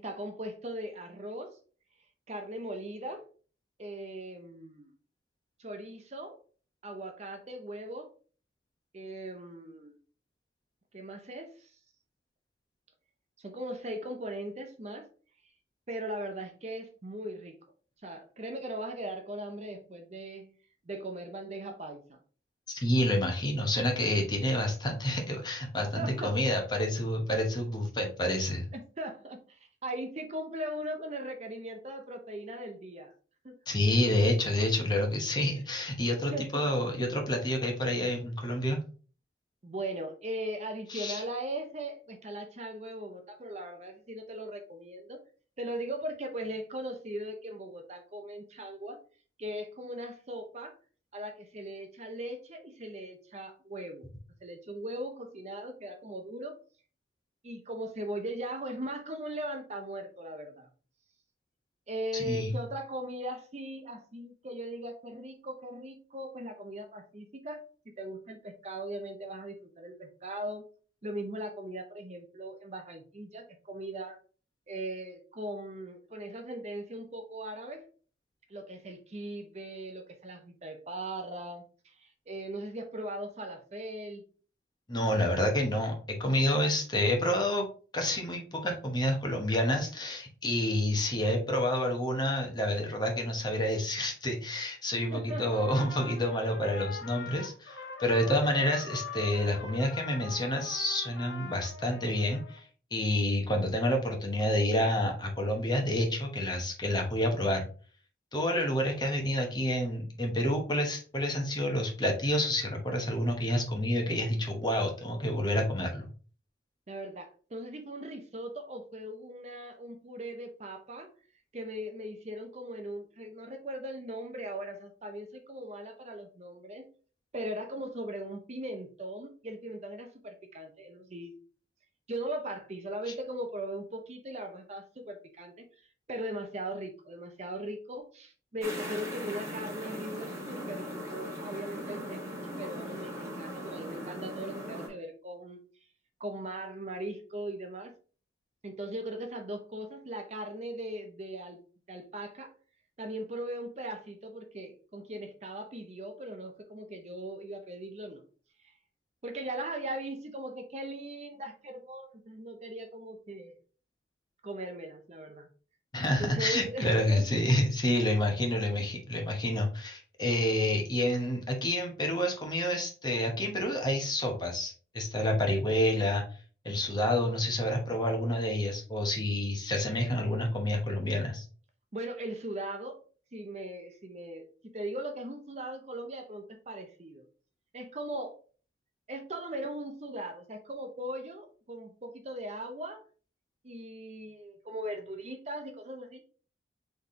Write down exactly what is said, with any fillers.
Está compuesto de arroz, carne molida, eh, chorizo, aguacate, huevo. Eh, ¿Qué más es? Son como seis componentes más, pero la verdad es que es muy rico. O sea, créeme que no vas a quedar con hambre después de, de comer bandeja paisa. Sí, lo imagino. Suena que tiene bastante, bastante comida. Parece, un- parece un buffet, parece. Ahí sí cumple uno con el requerimiento de proteína del día. Sí, de hecho, de hecho, claro que sí. ¿Y otro tipo, y otro platillo que hay por allá en Colombia? Bueno, eh, adicional a ese está la changua de Bogotá, pero la verdad ese sí no te lo recomiendo. Te lo digo porque pues es conocido de que en Bogotá comen changua, que es como una sopa a la que se le echa leche y se le echa huevo. O sea, se le echa un huevo cocinado, queda como duro, y como cebolla y ajo, es más como un levantamuerto, la verdad. Eh, ¿qué Sí. otra comida así, así que yo diga qué rico, qué rico? Pues la comida pacífica. Si te gusta el pescado, obviamente vas a disfrutar el pescado. Lo mismo la comida, por ejemplo, en Barranquilla, que es comida eh, con, con esa ascendencia un poco árabe, lo que es el kibbe, lo que es la frita de parra. Eh, no sé si has probado falafel. No, la verdad que no. He comido, este, he probado casi muy pocas comidas colombianas y si he probado alguna, la verdad que no sabría decirte. Soy un poquito, un poquito malo para los nombres, pero de todas maneras, este, las comidas que me mencionas suenan bastante bien y cuando tenga la oportunidad de ir a, a Colombia, de hecho, que las, que las voy a probar. Todos los lugares que has venido aquí en, en Perú, ¿cuáles, cuáles han sido los platillos o si recuerdas alguno que hayas comido y que hayas dicho, wow, tengo que volver a comerlo? La verdad, no sé si fue un risotto o fue una, un puré de papa que me, me hicieron como en un, re- no recuerdo el nombre ahora, o sea, también soy como mala para los nombres, pero era como sobre un pimentón y el pimentón era súper picante, eso sí. Yo no lo partí, solamente como probé un poquito y la verdad estaba súper picante, pero demasiado rico, demasiado rico. Me trajeron como una carne y vino súper rico, obviamente el ceviche peruano me encanta, porque a mí me encanta todo lo que tenga que ver con con mar, marisco y demás. Entonces yo creo que esas dos cosas, la carne de, de, al- de alpaca, también probé un pedacito porque con quien estaba pidió, pero no fue como que yo iba a pedirlo, no. Porque ya las había visto y como que qué lindas, qué hermosas, entonces no quería como que comérmelas, la verdad. Entonces, Claro que sí, sí, lo imagino, lo, imagi- lo imagino. Eh, y en, aquí en Perú has comido, este, aquí en Perú hay sopas. Está la parihuela, el sudado, no sé si habrás probado alguna de ellas o si se asemejan a algunas comidas colombianas. bueno, el sudado, si me, si me, si te digo lo que es un sudado en Colombia, de pronto es parecido. Es como es todo menos un sudado, o sea, es como pollo con un poquito de agua y como verduritas y cosas así.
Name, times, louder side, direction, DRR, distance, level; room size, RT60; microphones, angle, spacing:
voice 1, 0.0-1.6 2.3-3.3 3.8-4.9 5.6-6.4 6.8-8.1 8.9-10.0 10.9-11.7 13.4-15.1 15.9-17.6 18.0-20.5 20.9-22.2 26.0-26.4 28.7-33.1 33.4-33.6 36.3-36.7 39.6-45.2 45.6-49.0 49.4-50.8 51.1-54.1 54.4-56.6 57.4-60.7 61.9-70.6 71.0-74.2 74.7-77.8 78.5-84.2 95.1-95.6 116.9-121.1 121.5-126.9 127.3-131.4 132.1-135.7 136.1-145.6 146.2-147.9 148.6-151.6 151.9-152.5 153.0-158.2 158.6-158.7 159.2-163.6 164.4-165.5 166.2-167.2 181.9-183.0 183.3-187.2 187.7-188.4 189.1-193.0 193.6-196.2, right 1 dB, 35° right, 6 dB, 0.6 m, -39 dB
voice 2, 22.7-28.6 33.7-38.8 40.9-41.2 62.1-62.5 84.9-87.6 87.9-102.7 102.9-107.6 108.3-116.1 165.9-176.2 176.6-181.4, left 1 dB, 25° left, 3 dB, 0.9 m, -29 dB
Trumpet, 95.3-102.6, left 5 dB, 90° left, 1.3 m, -42 dB
sound 1, 138.6-144.9, equal, 15° right, 1.2 m, -39 dB
4.2 x 3.4 x 3.6 m, 0.40 s
head